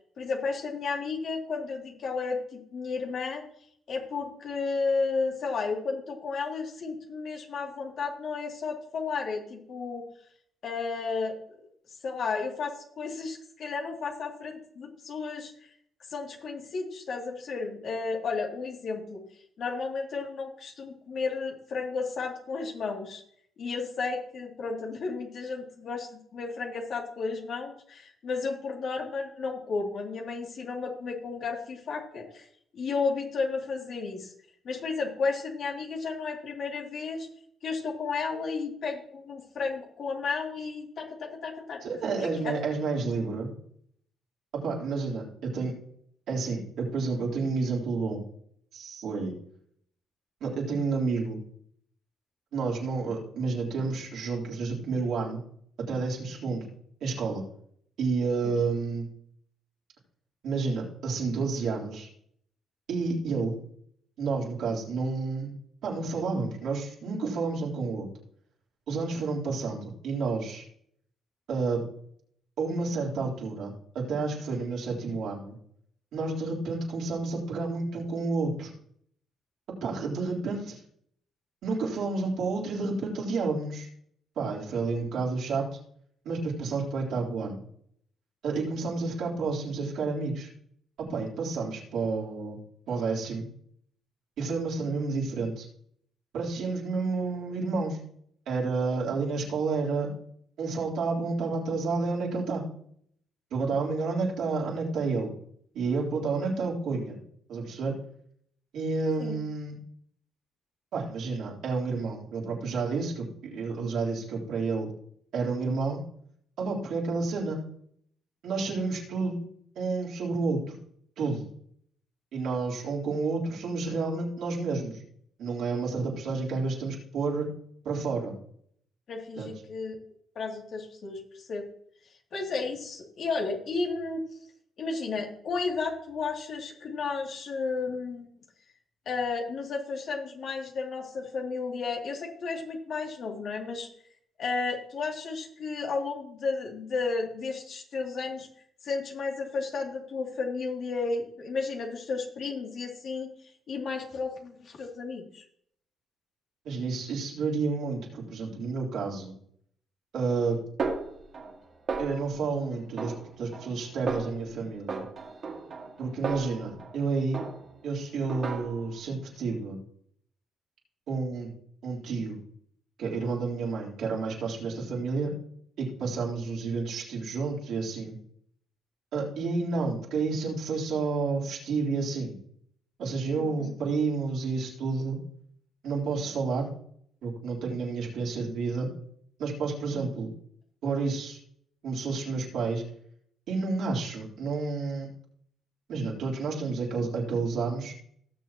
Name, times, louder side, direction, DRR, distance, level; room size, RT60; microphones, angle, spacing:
voice 1, 0.2-3.4 3.9-10.1 10.6-11.3 12.0-15.5 16.1-19.2 19.6-23.2 23.6-32.5 32.7-34.3 34.6-37.3 37.6-42.5 58.4-58.5 109.2-109.4 129.1-129.9 130.3-131.6 132.3-134.2 134.8-138.3 139.1-143.9 144.4-148.5 148.8-153.3 153.7-155.5 183.4-183.7, left 4 dB, 60° left, 0 dB, 2.8 m, -33 dB
voice 2, 41.8-43.5 44.5-45.8 46.3-48.3 48.7-49.4 50.4-51.4 52.5-55.4 55.9-56.6 57.0-57.4 58.0-59.1 60.4-62.1 62.9-63.6 64.2-65.6 65.8-68.1 68.9-70.6 71.5-71.8 72.6-75.6 76.1-78.7 79.8-80.8 81.6-83.9 84.4-85.7 86.3-87.7 88.4-90.5 91.0-92.6 92.9-93.5 94.4-95.7 96.3-98.0 98.5-100.1 100.6-102.6 103.5-105.3 105.7-107.2 107.5-107.9 108.7-109.8 110.9-114.9 115.3-116.0 116.6-117.6 118.4-119.5 119.8-120.6 121.2-121.4 122.3-125.0 125.4-127.5 127.8-128.3 129.4-129.5 156.7-159.3 160.1-160.6 162.0-165.0 166.0-167.4 167.8-169.8 171.1-171.5 171.8-172.3 173.0-175.3 175.8-178.2 179.1-182.4 183.0-185.2 185.8-186.7 187.2-188.9 189.4-190.3 190.8-191.4 191.8-192.8 193.5-195.1 195.9-197.9, right 4 dB, 75° right, -4 dB, 3.7 m, -30 dB
Snare drum, 160.8-161.6 161.9-162.5 163.0-163.8 164.1-164.5 164.9-167.0 167.3-167.9 168.3-169.0, right 4 dB, 55° right, 1.9 m, -35 dB
18.5 x 7.0 x 3.0 m, 0.65 s
cardioid pair, 90°, 0 cm